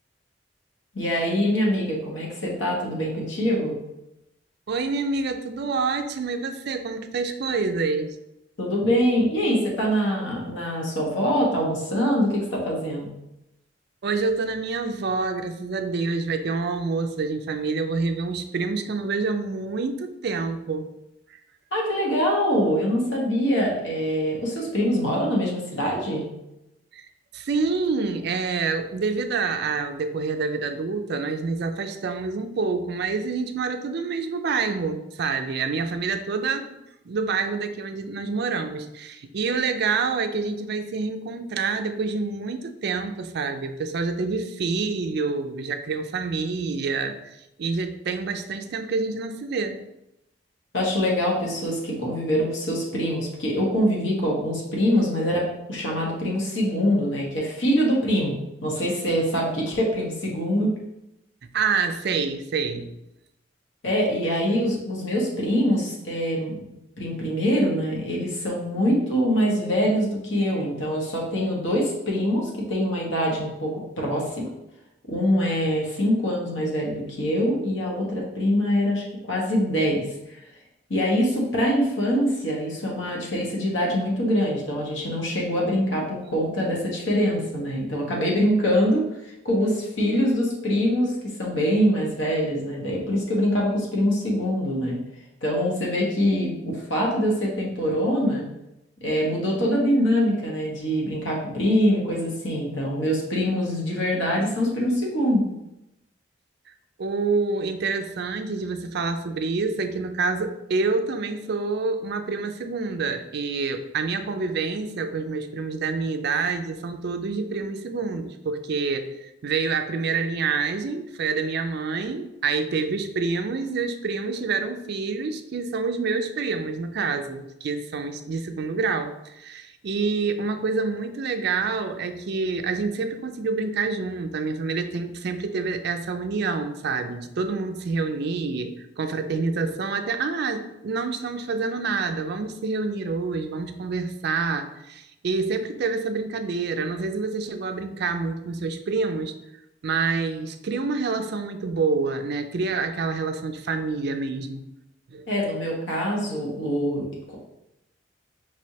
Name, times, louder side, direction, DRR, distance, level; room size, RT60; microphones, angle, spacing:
voice 1, 0.9-3.8 8.6-13.1 21.7-26.2 50.7-58.4 58.6-60.7 63.8-66.6 67.0-74.5 75.1-80.4 80.9-95.0 95.4-98.4 99.0-105.5 155.3-157.3, equal, 90° left, -2 dB, 1.3 m, -24 dB
voice 2, 4.7-8.2 14.0-20.9 26.9-27.1 27.3-36.7 37.1-49.8 61.5-62.9 107.0-149.3 149.8-154.6 155.1-155.3, right 4 dB, 60° right, 7 dB, 0.4 m, -27 dB
5.2 x 3.2 x 2.8 m, 0.89 s
head